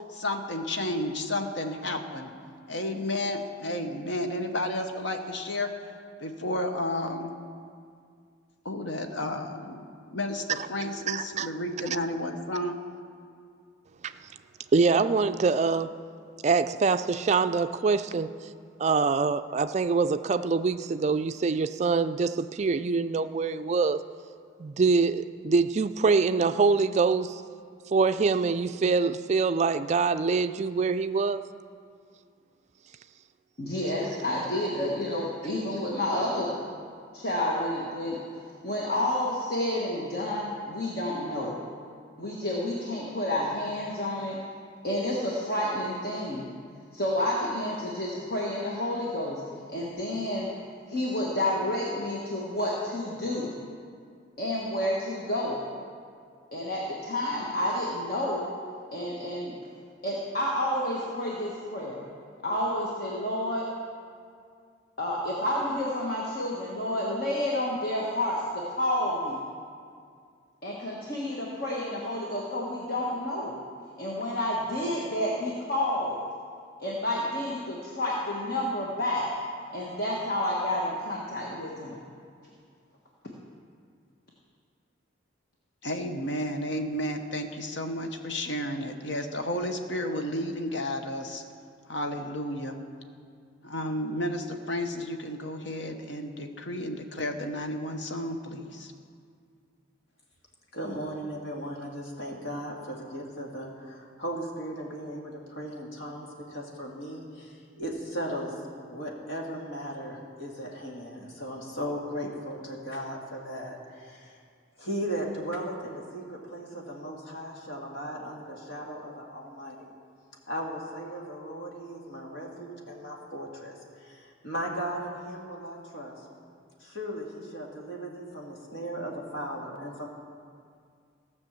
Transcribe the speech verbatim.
something changed, something happened. Amen. Amen. Anybody else would like to share before um oh that uh Minister Francis to read the ninety-one Psalm? Yeah, I wanted to uh ask Pastor Shonda a question. Uh, I think it was a couple of weeks ago. You said your son disappeared. You didn't know where he was. Did Did you pray in the Holy Ghost for him, and you feel feel like God led you where he was? Yes, I did. But, you know, even with my other child, when, when all said and done, we don't know. We just we can't put our hands on it, and it's a frightening thing. So I began to just pray in the Holy Ghost, and then he would direct me to what to do and where to go. And at the time, I didn't know, and and and I always pray this prayer. I always say, Lord, uh, if I don't hear from my children, Lord, lay it on their hearts to call me, and continue to pray in the Holy Ghost, because we don't know. And when I did that, he called. And like then you could track the number back, and that's how I got in contact with him. Amen, amen. Thank you so much for sharing it. Yes, the Holy Spirit will lead and guide us. Hallelujah. Um, Minister Francis, you can go ahead and decree and declare the ninety-one Psalm, please. Good morning, everyone. I just thank God for the gift of the Holy Spirit and being able to pray in tongues, because for me, it settles whatever matter is at hand. And so I'm so grateful to God for that. He that dwelleth in the secret place of the Most High shall abide under the shadow of the Almighty. I will say of the Lord, he is my refuge and my fortress. My God, in him will I trust. Surely he shall deliver thee from the snare of the fowler and from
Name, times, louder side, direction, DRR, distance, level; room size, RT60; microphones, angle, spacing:
voice 1, 0.1-2.3 2.7-5.7 6.2-7.3 8.6-12.8 85.8-91.4 91.9-92.8 93.6-98.9, left 1 dB, 65° left, 5 dB, 1.0 m, -32 dB
voice 2, 11.1-11.5 14.7-16.0 16.4-18.3 18.8-24.0 24.6-27.4 27.9-31.4, right 4 dB, 35° right, 11 dB, 0.3 m, -24 dB
voice 3, 33.6-36.6 37.1-38.2 38.6-41.6 42.2-44.4 44.8-46.5 46.9-49.4 49.7-50.5 50.9-53.5 54.4-55.6 56.5-58.5 58.9-59.5 60.0-62.1 62.4-63.7 65.0-69.4 70.6-73.6 74.0-76.2 76.8-79.3 79.7-82.0, left 1 dB, 50° left, -4 dB, 1.4 m, -30 dB
voice 4, 100.7-108.6 108.9-114.3 114.8-119.9 120.5-126.2 126.8-130.1, equal, 80° left, -1 dB, 2.0 m, -37 dB
15.5 x 6.1 x 7.4 m, 2.2 s
head